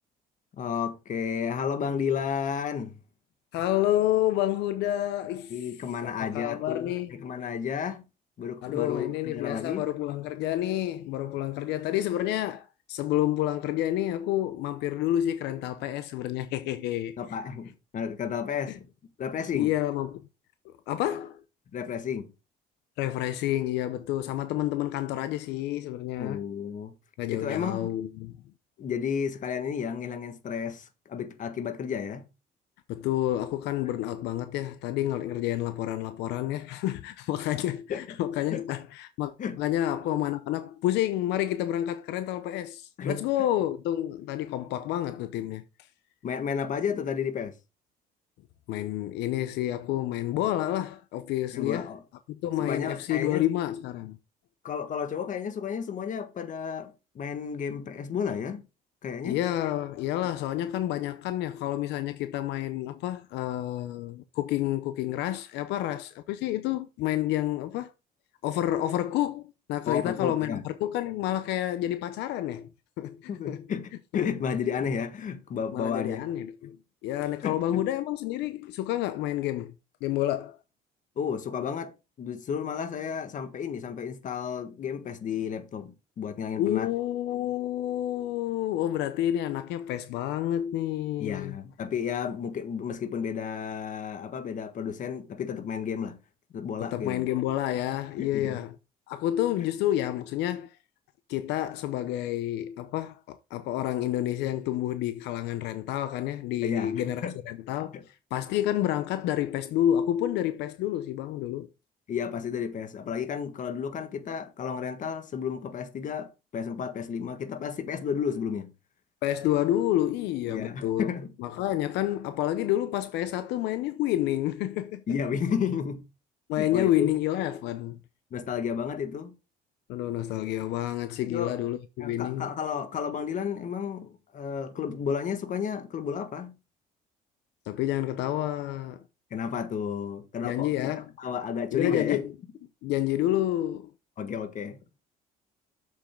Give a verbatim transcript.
Oke, halo Bang Dilan. Halo Bang Huda, ih Di kemana apa aja kabar tuh? nih? Di kemana aja? Baru Aduh baru ini nih kerja biasa lagi? baru pulang kerja nih, baru pulang kerja. Tadi sebenarnya sebelum pulang kerja ini aku mampir dulu sih ke rental P S sebenarnya. Hehehe. Apa? Kata P S? Refreshing, Iya, mamp- apa? refreshing. Refreshing, iya betul. Sama teman-teman kantor aja sih sebenarnya, Oh, nggak itu emang jauh-jauh. jadi sekalian ini ya ngilangin stres abit- akibat kerja ya? Betul, aku kan burn out banget ya. Tadi nge- ngerjain laporan-laporan ya. Makanya, makanya, makanya aku sama anak-anak pusing. Mari kita berangkat ke rental P S. Let's go. Tuh tadi kompak banget tuh timnya. Main, main apa aja tuh tadi di P S? Main ini sih aku main bola lah, Main obviously ya. bola. Oh, Aku tuh main sukanya F C kayaknya lima sekarang. kalau kalau cowok kayaknya sukanya semuanya pada main game P S bola ya? Kayaknya. Iya, iyalah. Soalnya kan banyak kan ya. Kalau misalnya kita main apa, eh, cooking cooking rush, eh, apa rush? Apa sih itu main yang apa? over overcook. Nah, kalau Oh, kita kalau Overcooked main ya. overcook kan malah kayak jadi pacaran ya, Malah jadi aneh ya kebawa- malah jadi bawaannya. aneh. Ya, nah, kalau Bang Huda emang sendiri suka nggak main game, game bola? Oh, suka banget. Justru malah saya sampai ini, sampai install Game Pass di laptop buat ngilangin penat. Uh, oh berarti ini anaknya pes banget nih. Iya, tapi ya mungkin meskipun beda apa beda produsen, tapi tetap main game lah, tetap bola Tetap game. main game bola ya. Iya ya. Iya. Aku tuh justru ya maksudnya kita sebagai apa apa orang Indonesia yang tumbuh di kalangan rental kan ya, di Iya. generasi rental pasti kan berangkat dari PES dulu. Aku pun dari PES dulu sih Bang dulu. Iya pasti dari P S. Apalagi kan kalau dulu kan kita kalau ngerental sebelum ke P S tiga, P S empat, P S lima kita pasti P S dua dulu sebelumnya. P S dua dulu, iya Iya. betul. Makanya kan apalagi dulu pas P S satu mainnya winning. Iya, winning. Wah, Mainnya itu winning eleven. nostalgia banget itu. Aduh nostalgia banget sih Itu gila dulu itu eh, ka- winning. ka- kalau kalau Bang Dilan emang eh, klub bolanya sukanya klub bola apa? Tapi jangan ketawa. Kenapa tuh? Kenapa Janji ya. kenapa ketawa agak Udah curiga ya? janji janji dulu. Oke, oke.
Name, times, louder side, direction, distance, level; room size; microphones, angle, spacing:
voice 1, 0.6-2.9 5.5-6.9 7.2-8.0 8.4-9.8 17.2-18.9 19.2-19.7 21.7-22.3 26.2-26.9 27.3-27.9 28.8-32.2 37.9-38.0 38.5-38.6 39.4-39.6 43.0-43.2 46.2-47.5 51.5-52.0 52.6-53.5 54.6-58.6 59.0-59.4 69.8-70.6 73.3-76.2 77.4-77.8 81.2-81.9 82.2-86.9 91.2-96.2 96.5-97.3 98.2-98.6 106.6-107.3 107.9-108.0 112.1-118.7 120.5-121.3 125.1-126.0 126.6-127.1 128.3-129.3 131.2-131.6 132.0-136.5 139.3-142.2 144.2-144.9, left 7 dB, 50° left, 1.6 m, -32 dB
voice 2, 3.5-5.7 6.0-7.3 8.6-17.2 18.7-18.8 19.5-20.2 20.9-21.4 23.0-26.4 27.2-28.4 32.9-45.6 48.7-51.9 52.3-54.2 59.2-67.9 68.4-72.7 73.0-73.7 75.7-76.8 77.0-79.7 80.0-80.6 86.6-91.5 96.8-98.8 99.1-100.8 101.3-111.7 119.2-121.1 121.4-125.0 126.5-128.0 129.9-132.5 137.7-139.0 140.4-141.1 141.7-142.2 142.8-143.9, left 13 dB, 85° left, 0.7 m, -29 dB
7.5 x 7.2 x 3.7 m
cardioid pair, 110°, 17 cm